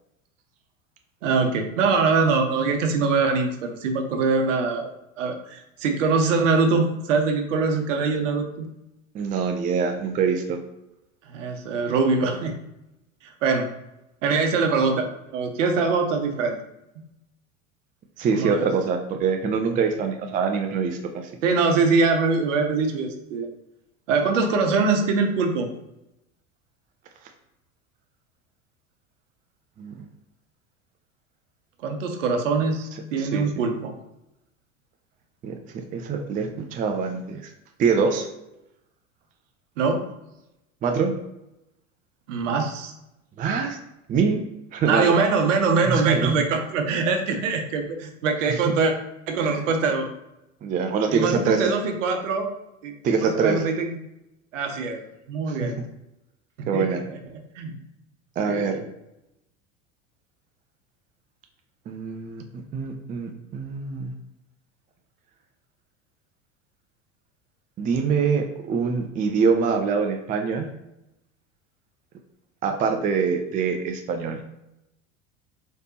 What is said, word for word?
Ah, ok. No, la verdad no, no, yo casi no veo animes, pero sí me acordé de una. a- Si conoces a Naruto, ¿sabes de qué color es el cabello de Naruto? No, ni idea, nunca he visto. Ah, es eh, rubio. Bueno, ahí se le pregunta. ¿O ¿Quieres algo tan diferente? Sí, sí, ¿Cómo otra ves? cosa, porque es que no, nunca he visto, ani- o sea, animes no he visto casi. Sí, no, sí, sí, ya me, me habías dicho. Este, a ver, ¿cuántos corazones tiene el pulpo? ¿Cuántos corazones Sí, tiene sí, un sí. pulpo? Mira, sí, eso lo he escuchado antes. ¿Tiene dos? ¿No? ¿Cuatro? ¿Más? ¿Más? ¿Mil? Ah, digo, menos, menos, menos, menos de cuatro. Es que, que me quedé con, toda- con la respuesta. Ya, bueno, tiene que ser Igual entre tres. dos y cuatro, y Tiene que ser más o menos tres. ahí te... Así es. Muy bien. Qué buena. A Sí, ver. sí. Mm, mm, mm, mm. Dime un idioma hablado en España, aparte de, de español.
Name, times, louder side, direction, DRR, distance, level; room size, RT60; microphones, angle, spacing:
voice 1, 1.2-4.9 5.2-8.7 11.3-12.5 13.4-13.7 14.2-15.1 15.3-16.5 18.3-18.6 21.4-23.5 24.1-25.7 31.8-33.9 39.8-40.1 42.3-42.9 44.9-48.9 49.3-50.1 51.1-52.5 52.8-52.9 53.2-54.0 54.5-55.0 55.3-55.8 56.7-57.2 57.6-57.7 58.4-58.8, right 4 dB, 65° right, 5 dB, 0.8 m, -23 dB
voice 2, 9.1-10.6 18.2-21.3 29.8-30.1 33.2-33.4 35.4-37.5 37.8-38.3 40.8-41.1 43.4-43.8 44.1-44.4 44.7-45.2 45.9-46.3 49.4-49.6 50.6-51.7 53.0-53.6 55.5-55.7 56.7-57.0 58.4-58.8 61.9-62.4 62.7-64.1 67.8-70.7 72.6-74.4, right 5 dB, 20° right, 4 dB, 0.4 m, -24 dB
4.2 x 3.3 x 2.8 m, 0.87 s
figure-of-eight pair, 75°, 40 cm